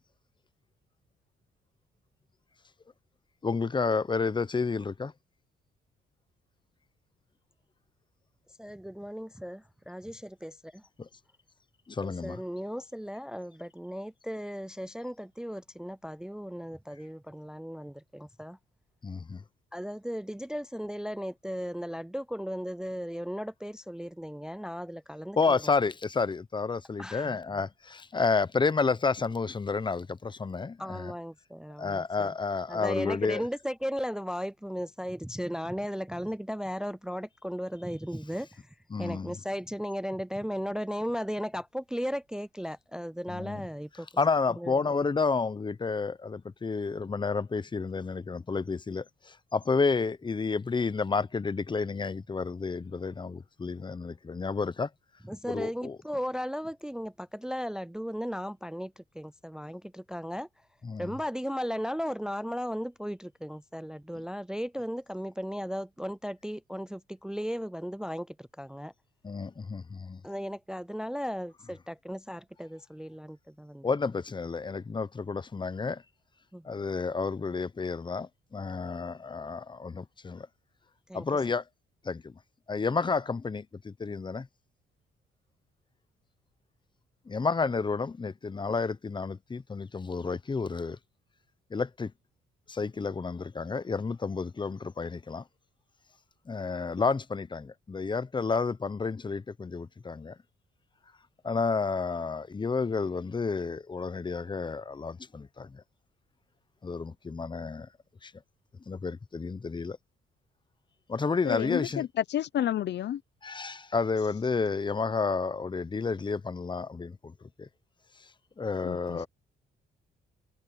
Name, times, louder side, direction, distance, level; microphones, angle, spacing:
voice 1, 3.4-5.1 11.0-11.1 11.9-12.4 19.0-19.4 25.4-31.1 31.8-33.4 38.9-39.4 43.3-43.6 44.2-54.9 55.5-56.0 60.8-61.1 69.2-70.2 73.8-76.0 76.6-80.5 81.1-81.6 82.0-82.4 82.7-84.5 87.3-91.0 91.7-92.1 92.7-95.4 96.5-100.4 101.4-105.8 106.8-107.9 108.2-108.3 108.9-110.0 111.1-112.1 113.4-117.7 118.2-118.3 118.6-119.3, left 4 dB, 25° left, 0.9 m, -30 dB
voice 2, 8.6-10.8 12.0-18.6 19.7-25.6 27.0-27.4 30.8-32.3 32.7-38.6 39.0-44.1 44.6-44.7 55.3-60.5 61.0-68.9 70.2-73.9 76.5-76.7 81.1-81.4, equal, 5° right, 0.4 m, -36 dB
voice 3, 111.5-113.2 118.8-119.2, left 11 dB, 60° left, 0.7 m, -30 dB
cardioid pair, 90°, 20 cm